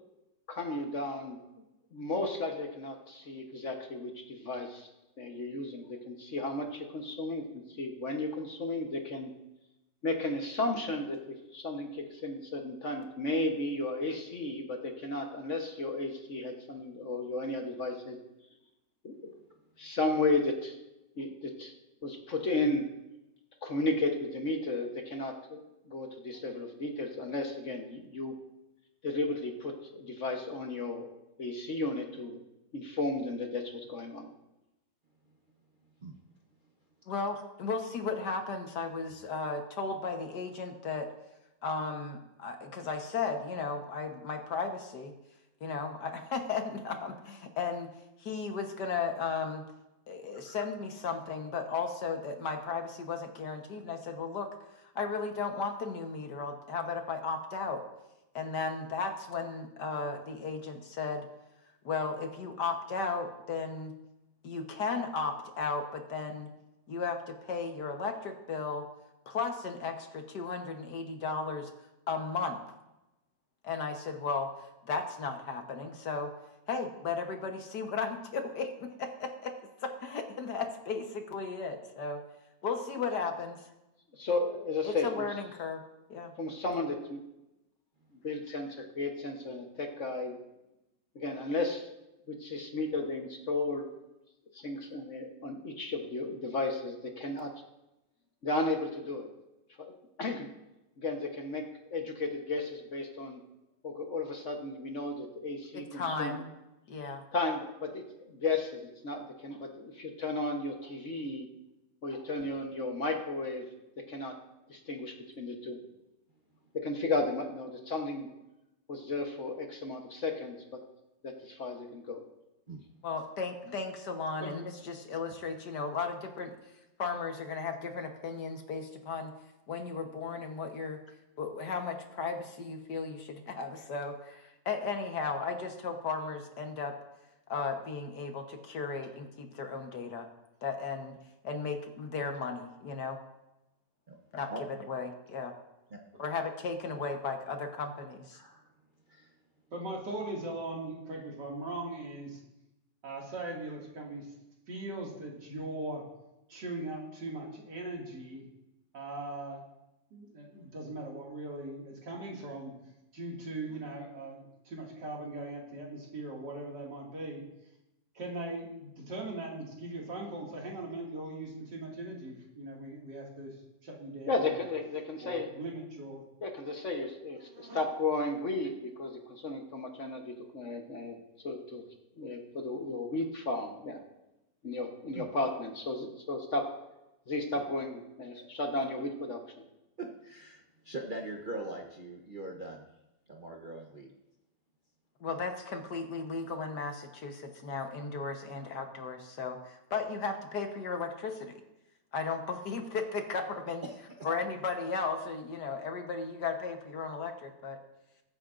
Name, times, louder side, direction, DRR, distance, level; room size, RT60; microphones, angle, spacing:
voice 1, 0.5-1.4 1.9-4.9 5.2-9.3 10.0-18.2 19.0-19.3 19.8-20.8 21.2-21.7 22.0-22.8 23.6-25.6 25.9-28.3 29.0-31.1 31.4-32.4 32.7-34.3 84.1-85.3 86.4-87.2 88.2-90.3 91.1-91.9 92.3-93.8 94.5-97.5 98.4-99.3 99.8-99.9 100.2-100.5 101.0-101.6 101.9-103.4 103.8-106.4 107.3-111.5 112.0-113.7 114.1-114.4 114.7-115.8 116.7-118.3 118.9-120.8 121.2-122.2 174.3-175.5 176.4-181.2 181.4-181.8 182.2-184.0 184.6-186.7 187.3-189.4, left 2 dB, 50° left, 3 dB, 1.3 m, -34 dB
voice 2, 37.1-41.1 41.6-45.1 45.6-47.9 48.2-49.6 50.1-54.5 54.8-57.8 58.3-61.3 61.8-63.9 64.4-66.5 66.9-68.8 69.3-71.7 72.1-72.6 73.6-76.3 76.7-79.5 79.8-82.2 82.6-83.7 84.8-85.8 86.1-86.3 88.5-88.6 105.7-106.5 106.9-107.2 123.0-126.5 127.0-129.3 129.7-131.0 131.4-136.9 137.5-140.3 140.6-141.1 141.4-143.2 144.3-145.5 146.2-148.4 195.2-201.5 202.1-203.8 204.2-207.8, left 4 dB, 70° left, 5 dB, 1.7 m, -35 dB
voice 3, 148.3-148.7 149.1-149.3 160.5-160.6 185.1-185.3 188.3-188.4 190.0-192.9 193.3-194.1 203.8-204.4, right 2 dB, 35° right, -1 dB, 0.9 m, -42 dB
voice 4, 149.7-152.4 153.0-154.3 154.7-156.0 156.5-158.4 158.9-159.6 160.1-162.7 163.1-167.4 168.1-173.5 173.8-174.6 175.2-176.2 177.5-177.8, right 2 dB, 75° right, -2 dB, 2.8 m, -40 dB
21.0 x 8.6 x 2.5 m, 0.93 s
omnidirectional pair, 1.9 m